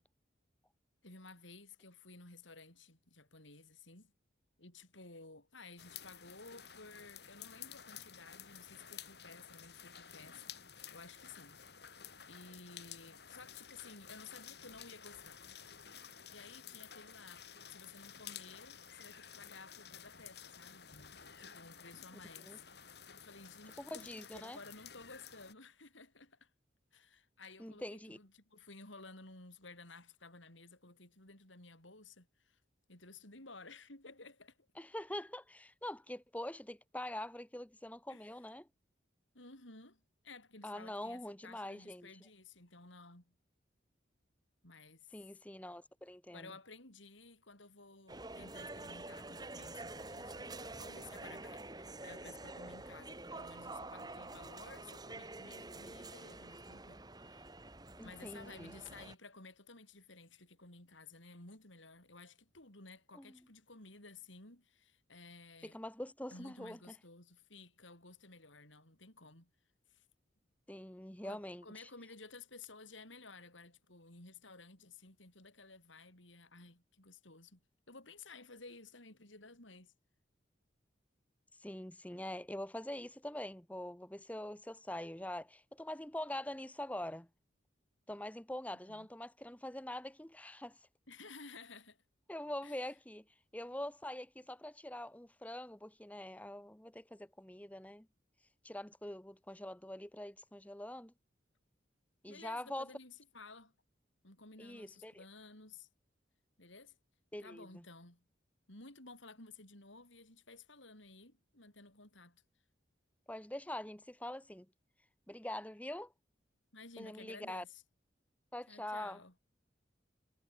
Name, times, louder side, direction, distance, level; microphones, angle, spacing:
voice 1, 1.0-4.1 4.6-10.5 10.9-11.6 12.3-15.5 16.3-20.8 21.4-22.6 23.1-26.5 26.9-32.6 32.9-34.6 38.1-38.3 39.3-43.3 44.6-45.1 46.3-57.5 58.0-65.8 66.3-69.5 69.9-70.0 71.2-77.6 77.9-79.9 88.7-89.1 91.1-92.0 92.6-92.8 102.3-103.7 104.2-105.9 106.6-106.9 107.4-108.2 108.7-112.4 116.7-117.8 118.7-119.3, left 3 dB, 80° left, 7.5 m, -55 dB
Weak Rain on Concrete and Roof Hood (Close Perspective), 5.8-25.5, left 8 dB, 55° left, 3.2 m, -53 dB
voice 2, 23.8-24.6 27.6-28.2 34.8-38.7 40.6-42.1 45.1-46.5 58.0-58.7 63.1-63.4 65.6-66.9 70.7-71.9 81.6-87.3 88.1-90.9 92.3-93.2 93.5-98.1 98.6-101.1 102.2-102.9 104.6-105.2 107.3-107.8 113.3-114.7 115.3-116.1 117.0-117.6 118.5-119.2, left 1 dB, 5° left, 0.9 m, -44 dB
Paddington train station ambience, 48.1-59.1, right 2 dB, 20° right, 2.1 m, -48 dB
head